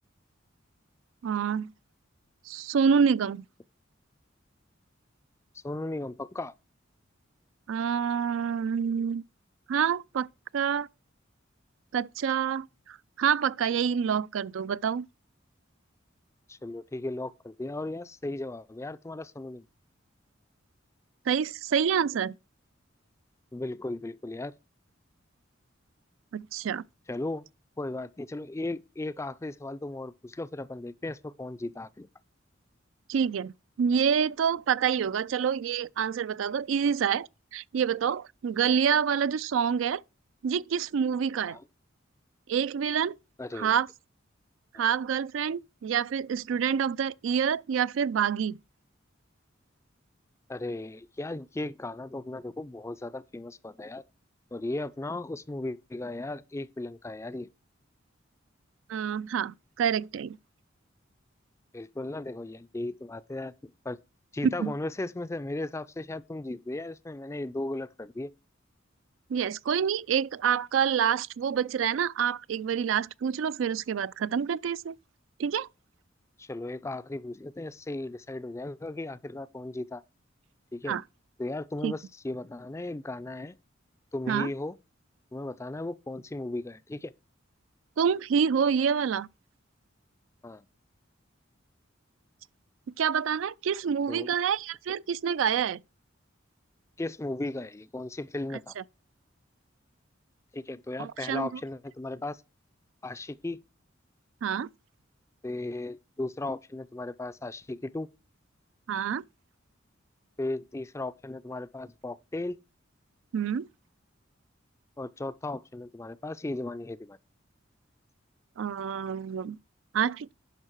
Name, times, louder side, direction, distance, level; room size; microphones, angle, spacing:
voice 1, 1.2-1.7 2.5-3.4 7.7-9.2 9.7-10.3 10.5-10.9 11.9-15.1 21.3-22.4 26.3-26.8 33.1-33.5 33.8-40.0 40.4-41.6 42.5-43.1 43.5-43.9 44.7-48.6 58.9-60.4 64.6-64.7 69.3-75.0 75.4-75.7 80.9-81.0 81.8-81.9 84.3-84.5 88.0-89.3 93.0-95.8 101.0-101.5 104.4-104.7 108.9-109.2 113.3-113.7 118.6-119.6 119.9-120.3, right 7 dB, 75° right, 0.4 m, -27 dB
voice 2, 5.6-6.5 16.5-19.7 23.5-24.5 27.1-27.5 27.8-32.1 41.3-41.6 43.4-43.8 44.7-44.8 50.5-54.0 54.5-57.5 61.7-64.0 64.3-68.3 76.4-80.0 80.7-81.0 81.4-83.5 84.1-84.8 85.3-87.1 90.4-90.7 94.1-94.3 97.0-98.7 100.5-102.4 103.0-103.6 105.4-108.1 110.4-112.6 115.0-117.2, left 2 dB, 15° left, 0.4 m, -36 dB
11.0 x 5.6 x 4.5 m
head